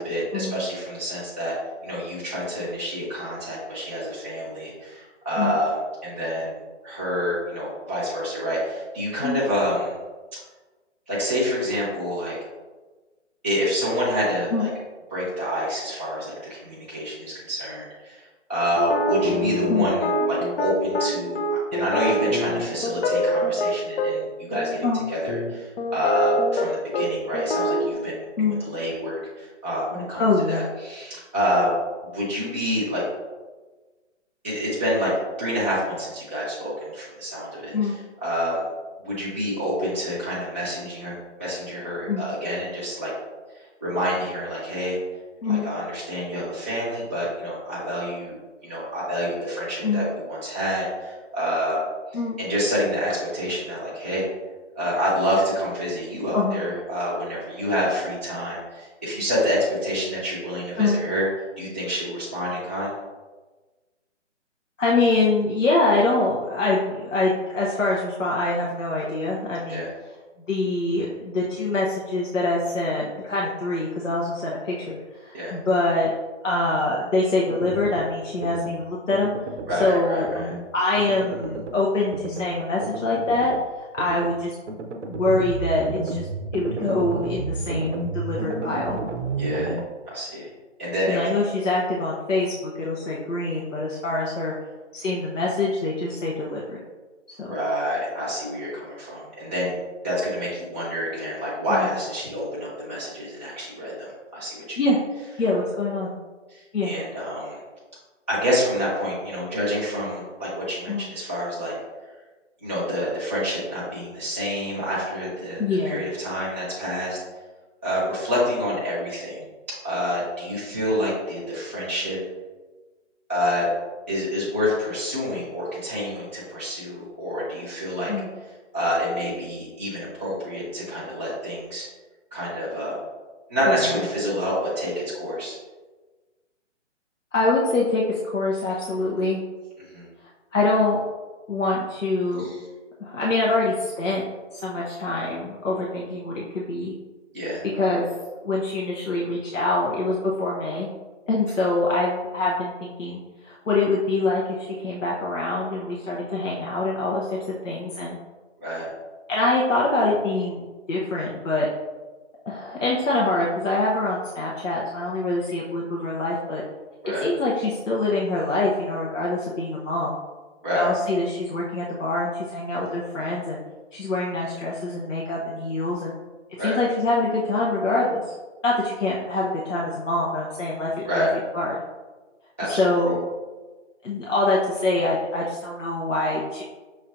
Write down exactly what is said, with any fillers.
bit, especially from the sense that, you know, you've tried to initiate contact, but she has a family, Mhm. um, and then her, you know, vice versa, right? Do you kind of um like say for example, like i- if someone had to Mhm. like break the ice as far as like the communication is concerned, uh, would you be the Mhm. one like open to? And I know you've been trying to facilitate conversation and, and you guys getting Mhm. together uh, from the beginning, right? It sounds like you've been doing Mhm. the legwork uh, when it comes Oh, to that. yeah. Uh, would you be like? It, it's been like three and a half months since you guys spoken, from the sound of it. Mhm. Um, would you be open to kind of messaging her, messaging her Mhm. uh, again, and just like reminding her like, hey, like Mhm. I understand you have a family, but you know I value, you know I value the friendship Mhm. that we once had, um, Mhm. and just setting the expectation that like, hey, uh, I'd love to come visit you out Uh-huh. there uh, whenever you have free time. If you set the expectation that you're willing to Uh-huh. visit her, do you think she'll respond in kind? I mean, yeah, I don't I I as far as respond, I have no idea. I mean, Yeah. the the two messages that I sent, kind of three, because I also sent a picture, Yeah. but uh they say delivered. That means she hasn't even looked at them. Right. Right. So Right. I am open to saying a message like that. I would just worry that it's just it would go in the same delivered pile. Yeah. I see. And then, I Because I know mean, she's active on Facebook, it'll say green, but as far as her seeing the message, they just say delivered. So, right. I see where you're coming from. And then that's going to make you wonder again, like, why mhm. hasn't she opened up the messages and actually read them? I see what you Yeah. mean. Yeah, what's going on? Yeah. And um, I guess from that point, you know, judging from like what you Mhm. mentioned as far as like, you know, the the friendship not being the same after the the Yeah. period of time that's passed, uh, reflecting on everything, uh, do you feel like the the friendship uh is is worth pursuing or continuing to pursue, or do you feel like Mhm. uh it may be even appropriate to kind of let things kind of uh not Fizzle necessarily out. fizzle out but take its course? I would say take its course, absolutely. Hmm. I don't want to I mean, I've already spent so much time overthinking what it could be Yeah. because when she initially reached out, it was before May. And so I've have been thinking what it would be like if she came back around and we started to hang out and all those types of things. And Right. and I thought about it being different, but and it's kind of hard because I have her on Snapchat, so I only really see a blip of her life, but it Right. seems like she's still living her life, you know, regardless of being a mom. You know, Right. I'll see that she's working at the bar and she's hanging out with her friends and she's wearing nice dresses and makeup and heels and it seems Right. like she's having a good time regardless. Not that you can't have a good time as a mom, but I'm saying life Right. life gets hard. Absolutely. So and all that to say, I I just don't know why she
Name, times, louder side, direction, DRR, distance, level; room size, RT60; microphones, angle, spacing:
voice 1, 0.0-1.5 1.8-5.7 6.0-6.5 6.8-9.9 10.3-10.4 11.1-12.3 13.4-14.7 15.1-18.2 18.5-30.2 30.5-31.7 32.1-33.0 34.4-35.1 35.4-37.9 38.2-38.6 39.0-43.1 43.8-45.0 45.4-48.4 48.6-51.8 52.4-54.3 54.8-61.3 61.6-62.9 69.7-69.9 75.3-75.6 79.7-80.5 89.4-89.8 90.1-90.5 90.8-91.2 97.4-99.8 100.0-104.8 106.5-107.6 108.3-111.7 112.6-115.6 115.8-117.2 117.8-119.5 119.8-122.2 123.3-123.7 124.1-128.1 128.7-131.9 132.3-133.0 133.5-135.6 139.8-140.1 142.4-142.6 147.3-147.6 158.6-158.9 167.0-167.3 170.6-170.9 176.5-176.8 181.0-181.3 182.6-183.0, equal, 10° left, -11 dB, 0.4 m, -27 dB
sound 1, 18.8-24.1 24.6-24.8 25.3-26.7 26.9-27.0 27.3-27.9, equal, 55° left, 0.6 m, -24 dB
voice 2, 30.2-30.7 37.7-38.0 42.1-42.2 45.4-45.7 49.8-50.0 52.1-52.4 56.3-56.6 60.8-61.0 64.8-69.8 70.5-76.1 76.4-79.3 79.8-80.3 80.7-83.5 83.9-84.5 85.1-86.3 86.5-89.0 91.1-94.5 94.9-96.8 97.4-97.6 101.7-101.9 104.8-105.0 105.4-106.1 106.7-106.9 110.9-111.1 115.6-116.0 128.1-128.3 133.7-134.1 137.3-139.4 140.5-141.0 141.5-142.5 143.0-144.2 144.5-146.9 147.7-148.1 148.4-150.9 151.3-158.2 159.3-161.7 162.5-166.6 167.2-170.2 170.7-173.6 173.9-176.1 176.6-178.2 178.6-181.3 181.5-181.8 182.6-183.2 184.0-186.6, left 2 dB, 85° left, -4 dB, 0.9 m, -24 dB
sound 2, 77.5-78.1 78.4-78.8 79.1-79.9 80.3-80.6 81.0-81.8 82.1-82.5 82.8-83.6 84.0-84.3 84.7-89.8, right 3 dB, 70° right, 0.7 m, -31 dB
5.9 x 3.2 x 2.5 m, 1.3 s
figure-of-eight pair, 140°, 36 cm